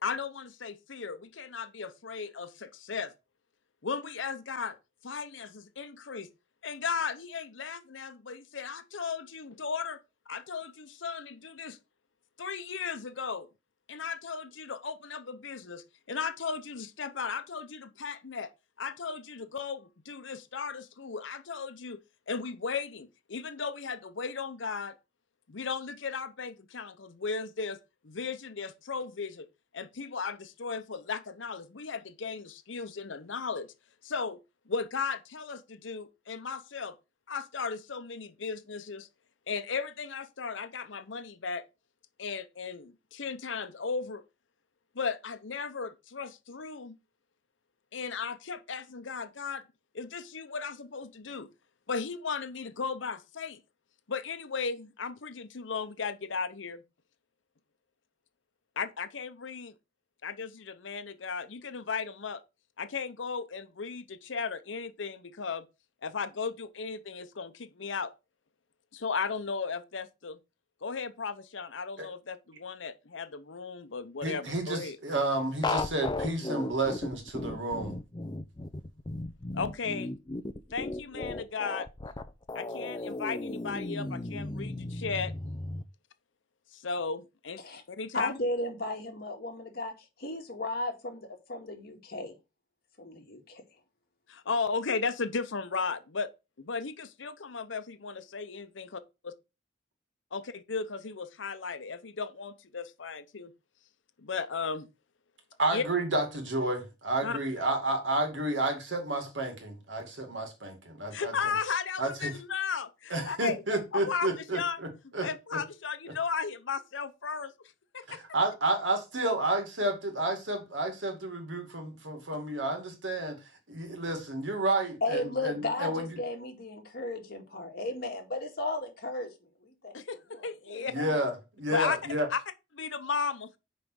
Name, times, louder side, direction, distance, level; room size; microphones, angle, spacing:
voice 1, 0.0-3.1 3.8-4.8 5.0-6.3 6.6-10.0 10.3-11.8 12.4-13.5 13.9-18.5 18.8-25.0 25.5-27.8 28.0-29.3 29.7-33.7 34.0-34.4 34.7-37.0 37.3-39.1 39.5-41.7 42.2-44.2 44.9-47.0 47.9-49.6 49.9-51.5 51.9-53.6 54.1-56.8 58.8-59.7 60.2-62.4 62.8-65.7 66.0-68.1 68.9-70.4 70.8-75.0 79.5-80.2 80.7-81.9 82.5-85.3 86.7-87.6 87.9-88.3 94.3-96.3 96.6-99.3 100.3-103.5 104.2-104.9 105.7-105.8 107.2-107.4 111.1-113.6 113.9-114.8 115.2-117.5 117.9-118.2 129.9-130.9 131.7-132.0 132.3-132.4 132.7-133.5, left 5 dB, 85° left, 0.8 m, -35 dB
voice 2, 74.2-78.0 105.6-111.5 112.0-112.3 113.1-115.6 118.1-123.4 123.7-126.1 130.9-132.3, right 2 dB, 75° right, 2.3 m, -31 dB
sound 1, 75.6-85.8, left 2 dB, 25° left, 0.6 m, -35 dB
voice 3, 88.1-89.9 90.2-92.3 93.0-93.6 125.0-129.3 129.6-130.0 130.3-131.2, left 2 dB, 55° left, 2.3 m, -35 dB
5.6 x 5.2 x 6.3 m
head